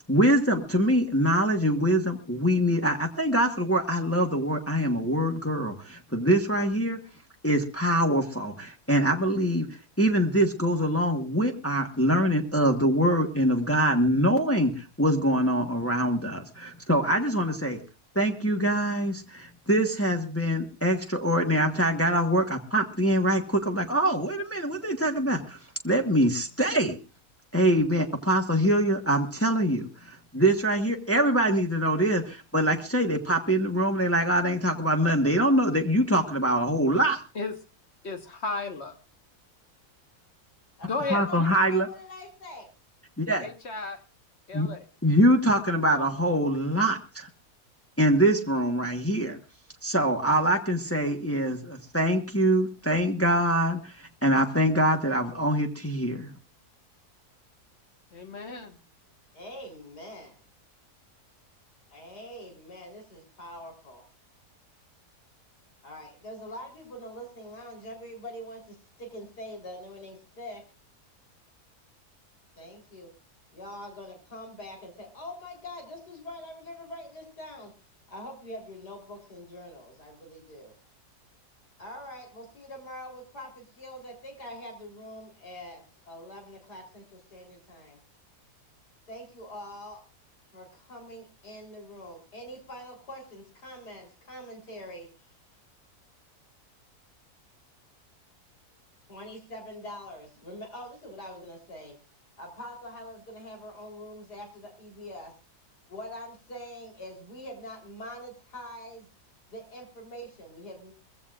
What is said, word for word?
Wisdom, to me, knowledge and wisdom, we need. I, I thank God for the word. I love the word. I am a word girl. But this right here is powerful. And I believe even this goes along with our learning of the word and of God, knowing what's going on around us. So I just want to say thank you, guys. This has been extraordinary. After I got off work, I popped in right quick. I'm like, oh, wait a minute. What are they talking about? Let me stay. Amen. Apostle Hilliard, I'm telling you, this right here, everybody needs to know this. But like you say, they pop in the room and they're like, oh, they ain't talking about nothing. They don't know that you talking about a whole lot. It's, it's Hyla. Go ahead. Apostle Hyla. Yeah. H I L A. You talking about a whole lot in this room right here. So all I can say is thank you, thank God, and I thank God that I was on here to hear. Amen. Amen. Amen. This is powerful. All right. There's a lot of people in the listening lounge. Everybody wants to stick and say the anointing stick. Thank you. Y'all are going to come back and say, oh my God, this is right. I remember writing this down. I hope you have your notebooks and journals. I really do. All right. We'll see you tomorrow with Prophet Shields. I think I have the room at eleven o'clock Central Standard Time. Thank you all for coming in the room. Any final questions, comments, commentary? twenty-seven dollars. Remember, oh, this is what I was going to say. Apostle Hyla is going to have her own rooms after the E B S. What I'm saying is we have not monetized the information. We have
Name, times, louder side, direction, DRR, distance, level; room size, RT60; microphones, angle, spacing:
voice 1, 0.0-7.0 7.4-9.7 10.0-17.8 18.1-25.6 25.8-27.0 27.5-37.2 41.1-41.9 43.2-43.5 44.5-44.7 45.0-47.3 48.0-49.4 49.8-56.3, right 1 dB, 10° left, 3 dB, 1.1 m, -24 dB
voice 2, 38.0-39.0 40.8-41.5 43.4-44.0 44.5-44.8 58.1-58.8, left 3 dB, 45° left, 5 dB, 1.7 m, -34 dB
voice 3, 40.8-42.7 58.3-58.4 59.3-60.4 61.9-64.0 65.8-70.6 72.6-73.1 73.5-77.7 78.1-80.7 81.8-88.0 89.1-90.0 90.5-95.3 99.1-101.9 102.4-105.3 105.9-109.1 109.5-110.9, left 1 dB, 85° left, 1 dB, 4.3 m, -44 dB
23.0 x 15.5 x 2.5 m, 0.31 s
omnidirectional pair, 1.7 m